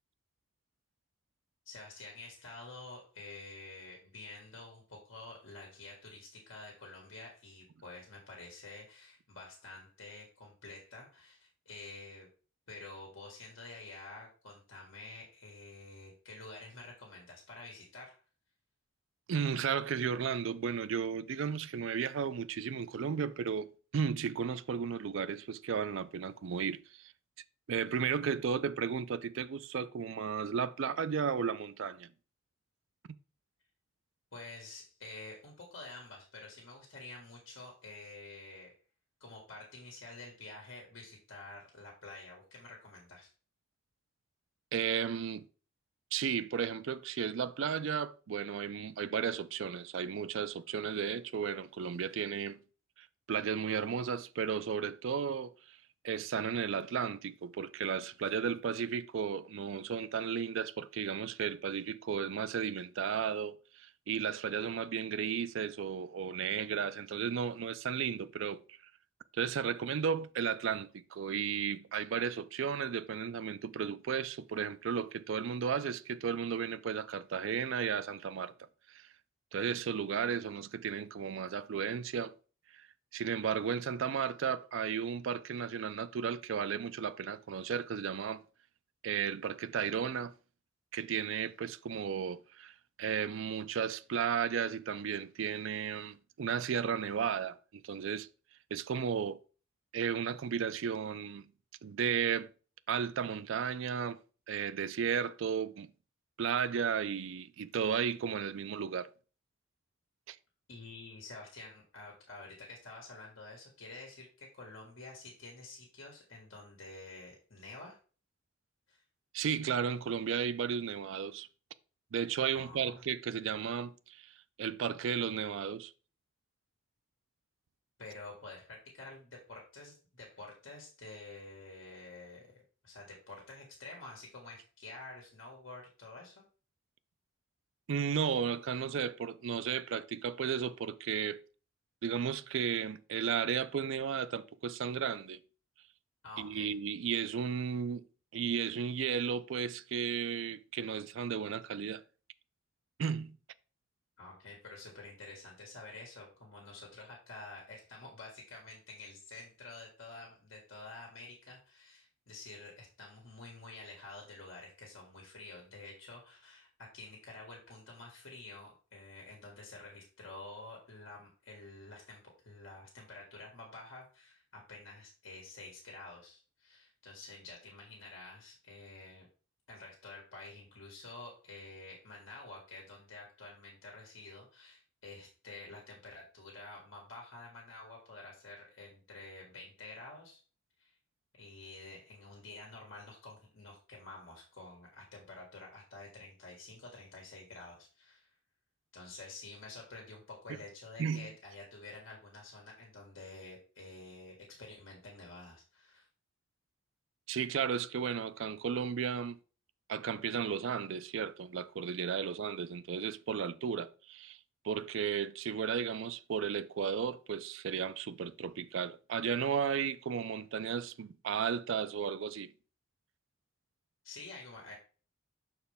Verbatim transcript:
Sebastián, he estado eh, viendo un poco la guía turística de Colombia y pues me parece bastante completa. Eh, pero vos siendo de allá, contame eh, qué lugares me recomendás para visitar. Mm, claro que sí, Orlando. Bueno, yo digamos que no he viajado muchísimo en Colombia, pero sí conozco algunos lugares pues que valen la pena como ir. Eh, primero que todo te pregunto, ¿a ti te gusta como más la playa o la montaña? Pues eh, un poco de ambas, pero sí me gustaría mucho eh, como parte inicial del viaje visitar la playa. ¿Vos qué me recomendás? Em, sí, por ejemplo, si es la playa, bueno, hay, mu- hay varias opciones, hay muchas opciones de hecho. Bueno, Colombia tiene playas muy hermosas, pero sobre todo están en el Atlántico, porque las playas del Pacífico no son tan lindas porque digamos que el Pacífico es más sedimentado y las playas son más bien grises o, o negras, entonces no, no es tan lindo, pero entonces te recomiendo el Atlántico y hay varias opciones, dependen también tu presupuesto. Por ejemplo, lo que todo el mundo hace es que todo el mundo viene pues a Cartagena y a Santa Marta. Entonces estos lugares son los que tienen como más afluencia. Sin embargo, en Santa Marta hay un parque nacional natural que vale mucho la pena conocer, que se llama eh, el Parque Tayrona, que tiene pues como eh, muchas playas y también tiene mm, una sierra nevada. Entonces es como eh, una combinación de alta montaña, eh, desierto, playa y, y todo ahí como en el mismo lugar. Y Sebastián, a- ahorita que estabas hablando de eso, ¿quiere decir que Colombia sí tiene sitios en donde neva? Sí, claro, en Colombia hay varios nevados. De hecho, hay un Oh, parque que se llama el Parque de los Nevados. pero puedes practicar deportes, deportes de, o sea, deportes extremos, así como esquiar, snowboard, todo eso. No, acá no se, depor- no se practica pues eso porque digamos que el área pues nevada tampoco es tan grande Ah, ok. y, y es un y es un hielo pues que, que no es tan de buena calidad. Ah, ok, pero súper interesante saber eso. Como nosotros acá estamos básicamente en el centro de toda, de toda América. Es decir, estamos muy, muy alejados de lugares que son muy fríos. De hecho, aquí en Nicaragua el punto más frío eh, en donde se registró la- el- las, tempo- las temperaturas más bajas apenas es seis grados. Entonces ya te imaginarás eh, el resto del país, incluso eh, Managua, que es donde actualmente resido. Este, la temperatura más baja de Managua podrá ser entre veinte grados y en un día normal nos, con- nos quemamos con a temperatura hasta de treinta y cinco, treinta y seis grados. Entonces sí me sorprendió un poco el hecho de que allá tuvieran alguna zona en donde eh, experimenten nevadas. Sí, claro, es que bueno, acá en Colombia, acá empiezan los Andes, ¿cierto? La cordillera de los Andes, entonces es por la altura, porque si fuera, digamos, por el Ecuador, pues sería súper tropical. Allá no hay como montañas altas o algo así. Sí, hay,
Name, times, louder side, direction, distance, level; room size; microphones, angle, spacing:
voice 1, 1.7-12.3 12.7-18.2 34.3-38.7 39.2-43.3 110.7-118.0 118.9-119.0 122.5-123.0 128.0-136.4 146.2-146.8 154.2-179.3 179.7-190.4 190.8-190.9 191.4-198.3 198.9-206.1 224.0-224.7, left 3 dB, 90° left, 1.8 m, -49 dB
voice 2, 19.3-27.1 27.7-32.1 44.7-45.5 46.1-52.6 53.0-55.8 56.0-68.8 69.3-78.5 78.9-79.1 79.5-82.3 82.7-82.9 83.1-88.4 89.0-90.3 90.9-98.3 98.7-99.4 99.9-101.5 101.8-102.5 102.9-104.2 104.5-105.9 106.4-109.1 110.3-110.4 119.3-121.5 122.1-125.9 137.9-141.4 142.0-145.4 146.4-148.0 148.3-152.0 153.0-153.4 201.0-201.3 207.3-209.4 209.9-214.4 214.6-222.5, right 7 dB, 75° right, 0.4 m, -34 dB
6.8 x 4.5 x 3.4 m
head